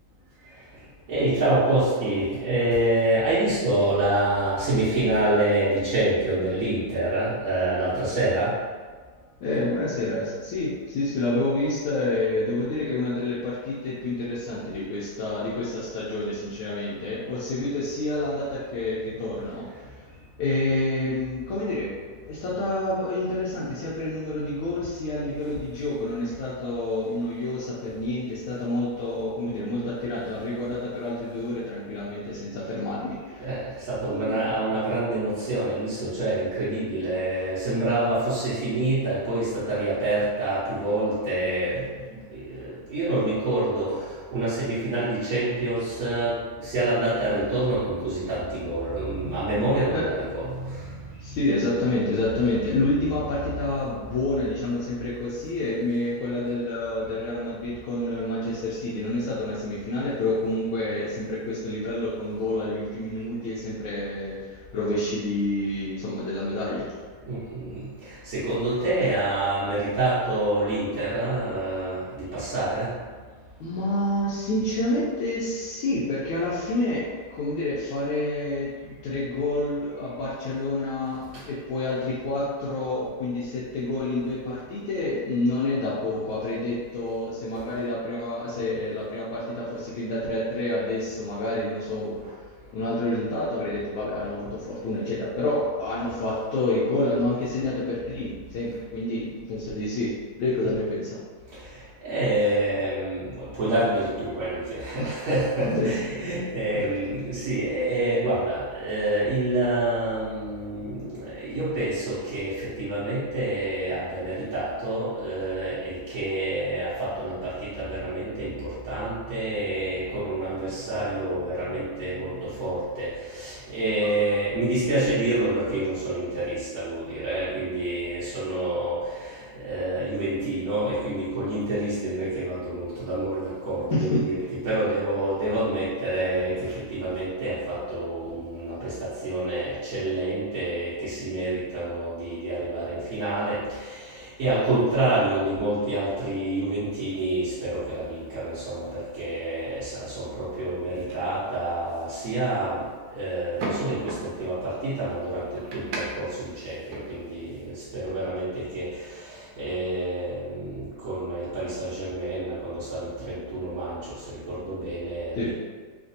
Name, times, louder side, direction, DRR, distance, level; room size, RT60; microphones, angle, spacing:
voice 1, 1.1-8.5 32.7-32.8 33.4-51.0 51.3-51.4 67.2-72.9 81.3-81.4 92.2-92.3 100.6-100.7 101.5-165.5, right 1 dB, 55° right, -13 dB, 1.2 m, -27 dB
voice 2, 9.4-19.7 20.4-33.5 34.1-34.5 49.9-50.0 51.2-66.9 73.6-92.2 92.7-101.2 104.9-105.1 105.6-105.9 106.7-106.8 133.9-134.2 165.4-165.5, left 2 dB, 85° left, -9 dB, 1.5 m, -28 dB
sound 1, 146.9-157.3, right 2 dB, 85° right, 1.5 m, -41 dB
3.7 x 2.5 x 2.6 m, 1.5 s
omnidirectional pair, 2.3 m